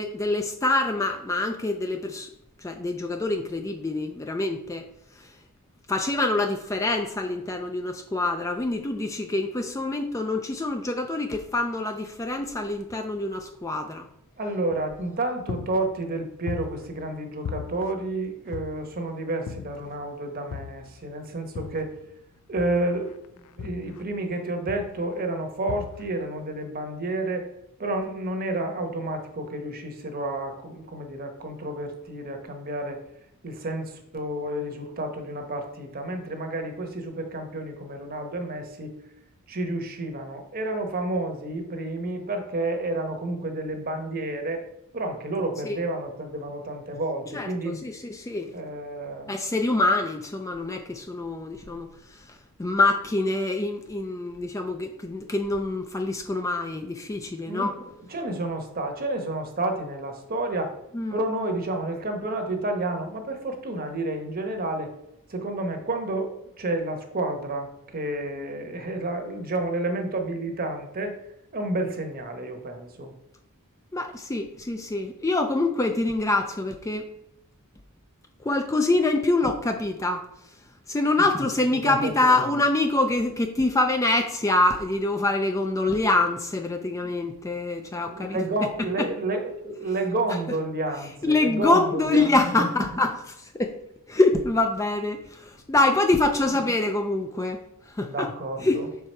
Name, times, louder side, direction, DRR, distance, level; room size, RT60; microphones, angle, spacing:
voice 1, 0.0-2.3 2.6-4.9 5.2-5.3 5.9-14.1 45.6-45.8 47.3-48.5 49.3-52.2 52.6-57.9 60.9-61.2 73.9-77.1 78.4-80.2 80.9-88.5 89.0-89.1 91.2-93.8 94.1-98.3 98.6-98.8, left 2 dB, 15° left, 5 dB, 0.3 m, -25 dB
voice 2, 14.4-21.9 22.5-23.2 23.5-27.5 27.8-33.0 33.4-38.9 39.5-44.6 44.9-47.8 48.5-49.3 57.5-57.7 58.1-60.7 61.1-64.9 65.3-71.2 71.5-73.1 81.8-82.4 87.9-92.3 92.6-92.9 98.0-98.9, right 2 dB, 40° right, 5 dB, 1.0 m, -30 dB
sound 1, 14.7-15.2 15.5-17.2 17.4-19.1 19.5-20.0 20.5-22.1 22.6-24.3 24.7-25.1 25.7-26.3, left 6 dB, 90° left, 0.4 m, -38 dB
5.8 x 4.7 x 4.4 m, 0.79 s
head